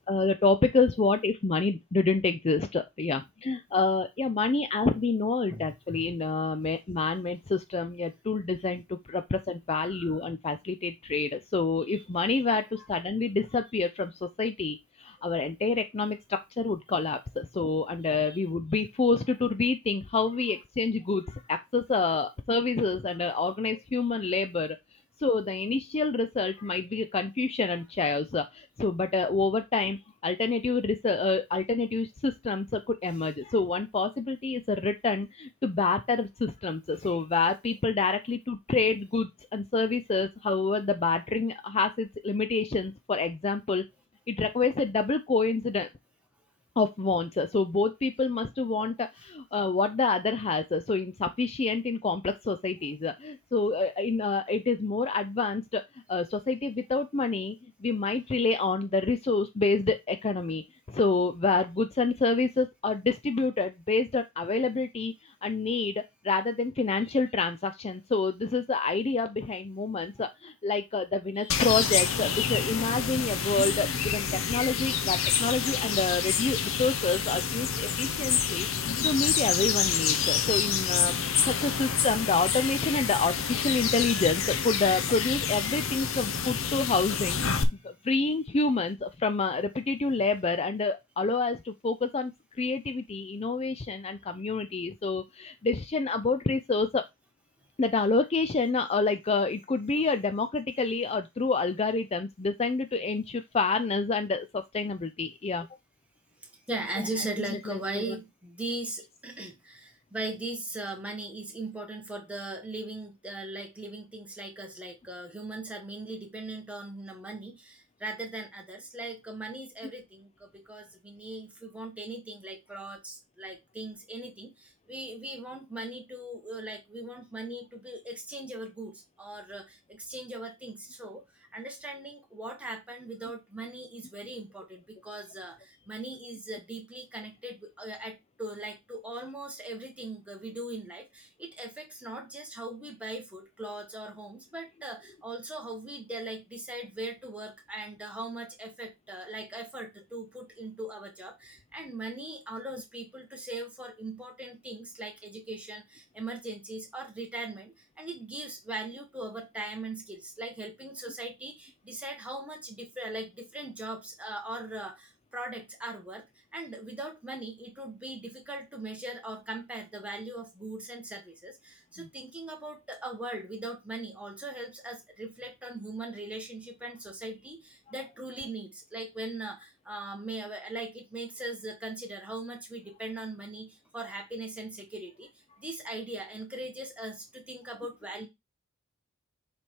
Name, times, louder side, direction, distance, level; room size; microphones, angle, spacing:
voice 1, 0.1-24.8 25.2-30.0 30.2-43.8 44.3-45.9 46.8-55.8 56.1-57.6 57.8-60.6 60.9-65.1 65.4-78.7 79.0-81.2 81.4-92.3 92.6-97.0 97.8-105.7 107.9-108.0, left 4 dB, 30° left, 0.4 m, -28 dB
voice 2, 9.7-10.1 11.9-12.1 12.5-12.9 18.0-18.4 23.2-23.3 71.4-71.6 78.9-79.0 81.6-81.8 87.8-87.9 106.4-166.3 166.5-185.3 185.6-188.3, right 2 dB, 5° right, 1.3 m, -40 dB
sound 1, 71.5-87.6, left 7 dB, 70° left, 0.8 m, -28 dB
7.0 x 3.4 x 4.5 m
head